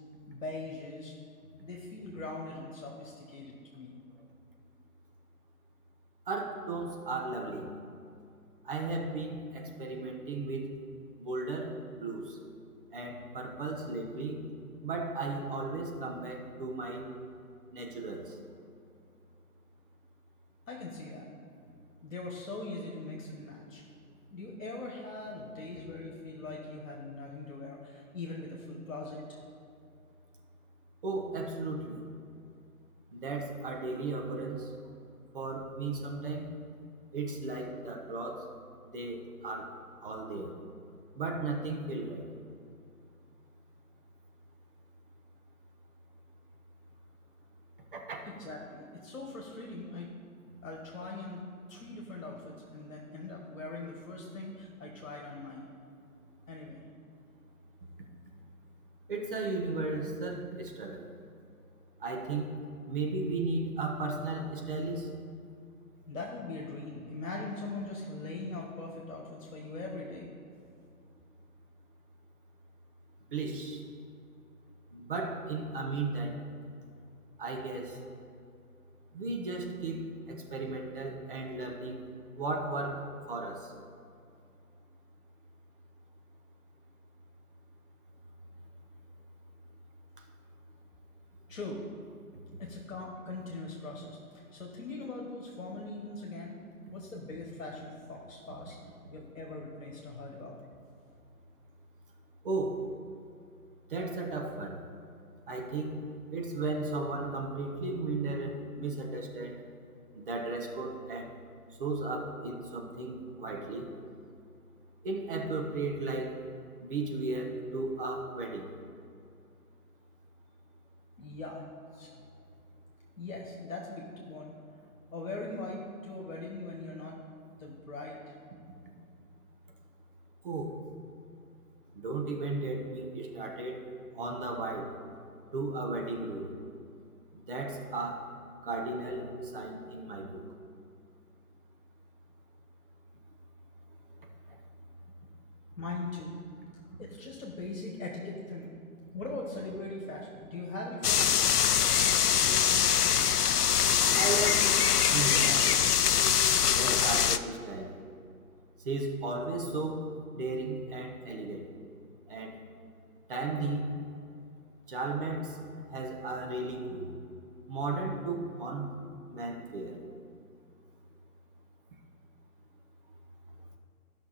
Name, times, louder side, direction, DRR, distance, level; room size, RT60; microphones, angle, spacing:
voice 1, 0.3-1.2 1.6-4.0 20.7-21.3 22.0-23.8 24.3-29.4 48.2-50.1 50.6-51.4 51.7-55.7 56.5-56.8 66.1-70.3 91.5-91.8 92.6-96.6 96.9-98.8 99.1-100.6 121.2-121.7 121.9-122.1 123.2-124.5 125.1-127.2 127.6-128.3 145.8-146.4 147.0-148.7 149.1-151.5, left 2 dB, 55° left, -1 dB, 1.6 m, -41 dB
voice 2, 6.3-7.7 8.6-10.7 11.2-12.4 12.9-14.4 14.8-17.1 17.7-18.4 31.0-32.0 33.1-34.7 35.3-36.5 37.1-38.5 38.9-39.8 40.0-40.6 41.2-42.3 47.9-48.2 59.1-61.1 62.0-62.5 62.9-65.1 73.3-73.8 74.9-76.4 77.4-78.0 79.1-82.0 82.4-83.7 102.4-102.8 103.9-104.8 105.5-105.9 106.3-109.6 110.1-111.3 111.8-113.9 115.0-116.4 116.8-118.7 130.4-130.7 131.9-133.8 134.1-134.9 135.5-136.5 137.3-138.3 138.6-140.4 154.1-154.7 155.1-155.8 156.7-157.9 158.8-160.1 160.3-161.7 162.3-162.6 163.3-163.9 164.9-165.6 165.9-167.1 167.7-169.0 169.3-170.0, right 3 dB, 35° right, 2 dB, 1.1 m, -35 dB
sound 1, 151.0-157.4, left 8 dB, 80° left, 0.5 m, -24 dB
13.5 x 5.9 x 4.2 m, 2.4 s
figure-of-eight pair, 145°, 46 cm